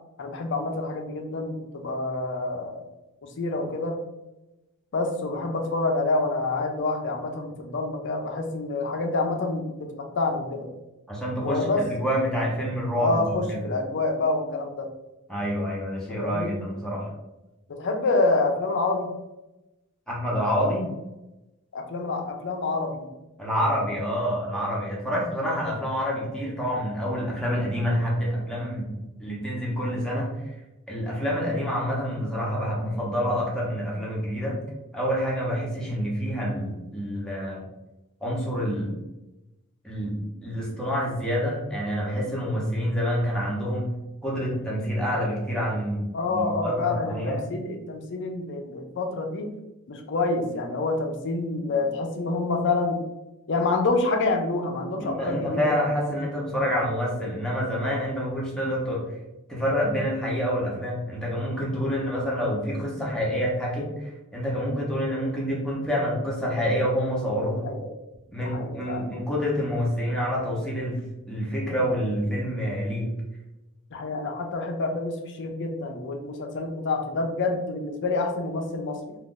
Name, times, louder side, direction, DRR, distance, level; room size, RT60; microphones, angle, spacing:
voice 1, 0.2-2.8 3.2-4.0 4.9-10.7 11.4-11.8 12.9-14.9 16.2-16.6 17.7-19.1 21.7-23.1 46.1-49.5 49.9-53.0 53.5-56.2 67.6-67.8 68.4-69.1 73.9-79.2, left 3 dB, 55° left, 4 dB, 0.5 m, -27 dB
voice 2, 11.1-13.7 15.3-17.1 20.1-20.9 23.4-30.3 30.9-34.6 34.9-37.6 38.2-38.9 39.8-43.9 44.2-47.5 55.0-59.0 59.5-67.7 68.3-73.1, equal, 5° left, -5 dB, 0.9 m, -27 dB
2.5 x 2.5 x 3.7 m, 0.99 s
head